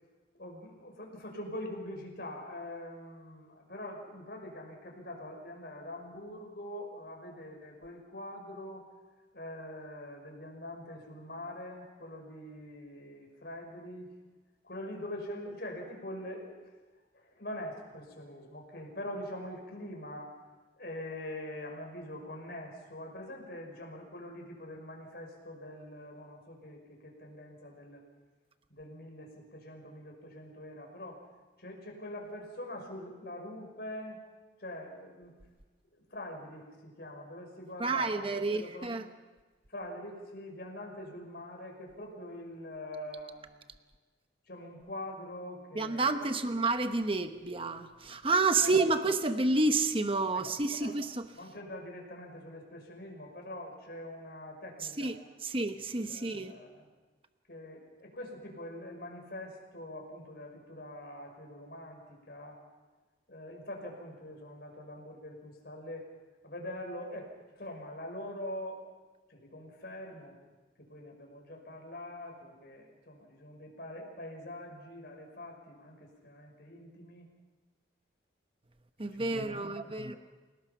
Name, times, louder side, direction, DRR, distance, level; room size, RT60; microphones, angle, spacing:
voice 1, 0.4-8.9 9.3-14.1 14.6-16.5 17.1-20.3 20.8-28.0 28.7-31.2 31.6-34.2 34.6-35.3 36.1-38.9 39.7-43.7 44.5-46.5 48.6-49.0 50.3-51.0 51.3-55.1 55.9-56.9 57.5-62.6 63.3-66.1 66.4-67.3 67.6-68.8 69.3-70.4 70.8-77.3 79.1-80.2, left 1 dB, 60° left, 1 dB, 5.8 m, -44 dB
voice 2, 37.8-39.0 45.7-51.3 55.0-56.5 79.0-80.2, right 3 dB, 30° right, 8 dB, 1.0 m, -30 dB
29.0 x 18.5 x 5.9 m, 1.3 s
head